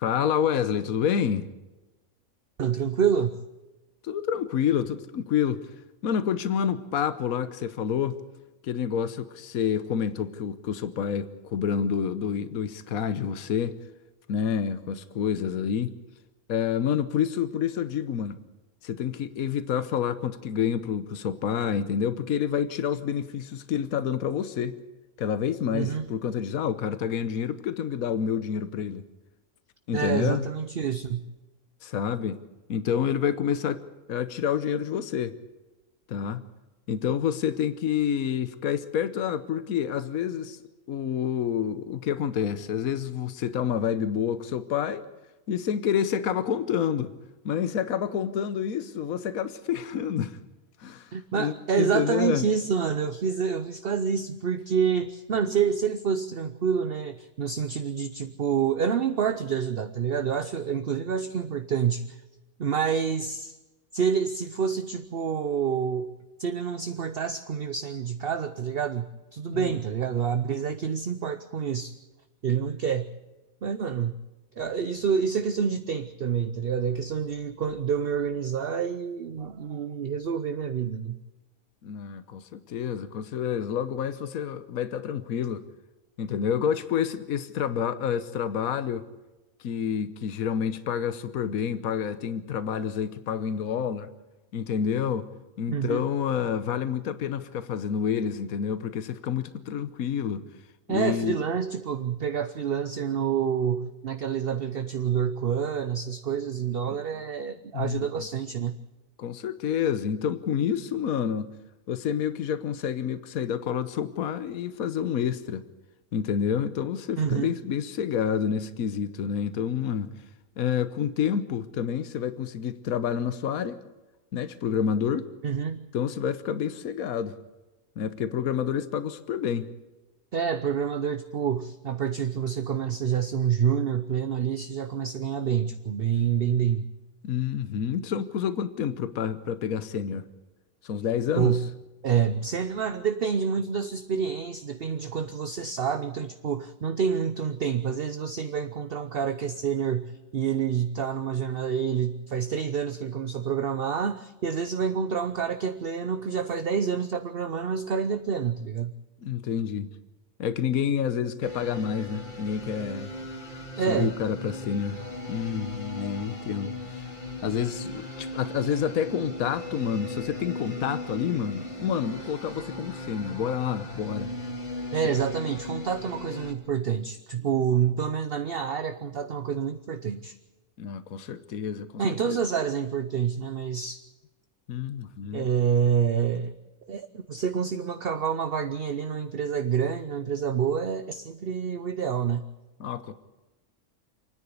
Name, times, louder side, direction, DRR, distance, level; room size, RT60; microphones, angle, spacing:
voice 1, 0.0-1.5 4.0-5.7 6.0-8.2 8.6-13.7 14.3-15.9 16.5-18.4 18.8-24.8 25.2-29.0 29.9-30.5 31.8-32.4 32.7-33.8 34.1-35.3 36.1-36.4 36.9-40.6 40.9-45.0 45.5-47.1 47.4-50.4 50.8-52.5 69.5-69.8 81.8-85.6 86.2-89.0 89.6-94.1 94.5-95.3 95.6-100.4 100.9-101.4 106.9-107.0 107.7-108.1 109.2-111.5 111.9-115.6 116.1-120.1 120.6-123.8 124.3-125.3 125.9-127.3 128.0-129.7 137.2-140.3 140.8-141.6 159.2-159.9 160.4-163.1 163.8-165.0 165.3-167.0 167.4-174.3 180.8-181.9 182.2-182.4 184.7-185.5 192.8-193.1, left 8 dB, 75° left, 13 dB, 1.4 m, -28 dB
voice 2, 2.6-3.4 25.7-26.1 29.9-31.3 51.1-62.2 62.6-63.6 63.9-69.1 69.3-71.9 72.4-73.1 73.6-74.2 74.6-81.2 95.7-96.0 100.9-108.8 117.2-117.5 125.4-125.9 130.3-136.9 141.4-141.7 142.0-158.9 163.8-164.1 174.9-180.4 182.0-184.0 185.3-186.5 186.9-192.4, right 7 dB, 50° right, 8 dB, 0.9 m, -27 dB
sound 1, 161.4-176.5, left 2 dB, 35° left, 2.2 m, -37 dB
28.5 x 10.0 x 9.5 m, 1.1 s
omnidirectional pair, 1.5 m